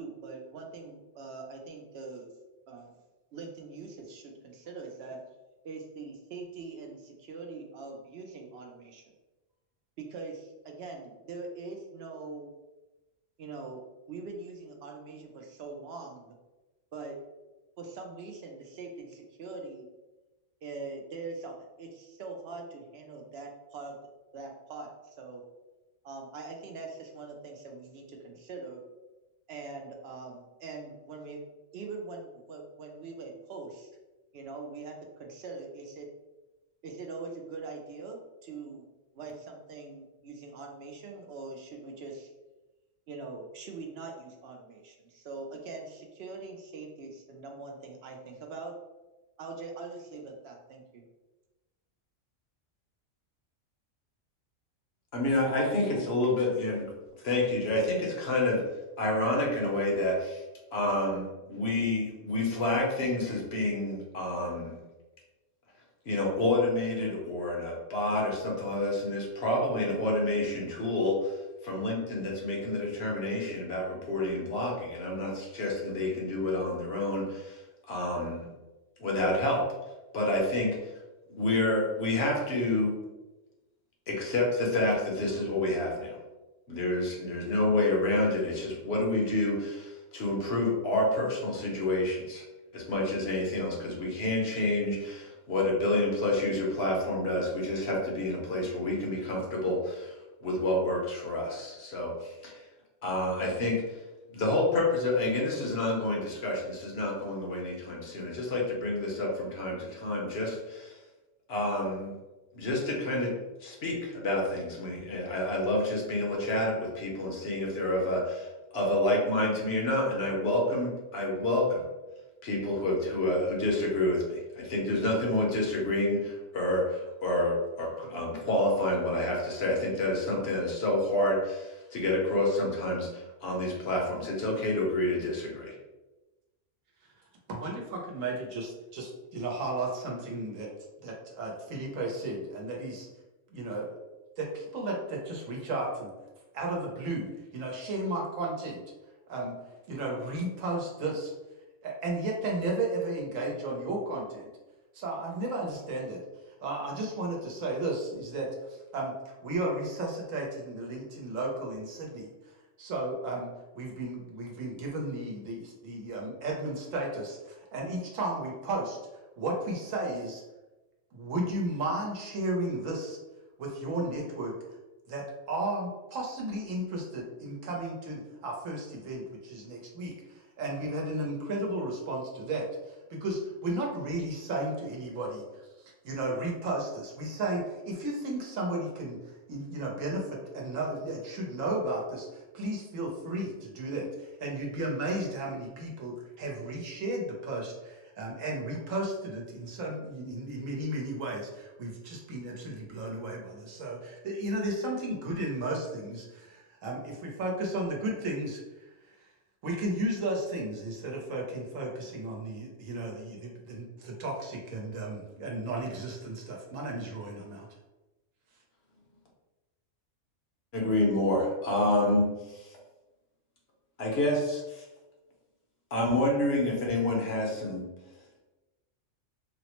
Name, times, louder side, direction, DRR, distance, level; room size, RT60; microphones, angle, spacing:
voice 1, 0.0-2.3 2.7-3.0 3.3-5.2 5.6-9.0 10.0-12.5 13.4-13.8 14.1-16.4 16.9-17.2 17.8-19.9 20.6-24.0 24.3-25.4 26.0-28.8 29.5-31.4 31.7-33.9 34.3-36.1 36.8-38.8 39.1-42.3 43.1-48.7 49.4-51.0, right 4 dB, 65° right, 2 dB, 0.7 m, -42 dB
voice 2, 55.1-56.9 57.2-58.6 59.0-60.4 60.7-64.8 66.1-71.4 71.6-77.6 77.9-78.5 79.0-79.6 80.1-80.9 81.3-83.0 84.1-86.2 86.7-92.4 92.7-102.6 103.0-104.0 104.3-111.0 111.5-112.1 112.5-113.3 113.6-118.5 118.7-121.8 122.4-135.7 220.7-222.7 224.0-224.9 225.9-227.9, left 1 dB, 55° left, -1 dB, 0.9 m, -29 dB
voice 3, 137.5-140.7 141.0-143.1 143.5-144.0 144.4-146.1 146.5-148.8 149.3-149.6 149.9-151.3 151.8-154.5 154.9-156.2 156.6-162.3 162.8-163.5 163.7-169.0 169.4-170.4 171.1-173.2 173.6-174.5 175.1-185.4 186.0-208.6 209.0-209.1 209.6-217.7, right 2 dB, 80° right, -1 dB, 1.1 m, -34 dB
4.1 x 2.0 x 2.9 m, 1.1 s
omnidirectional pair, 1.4 m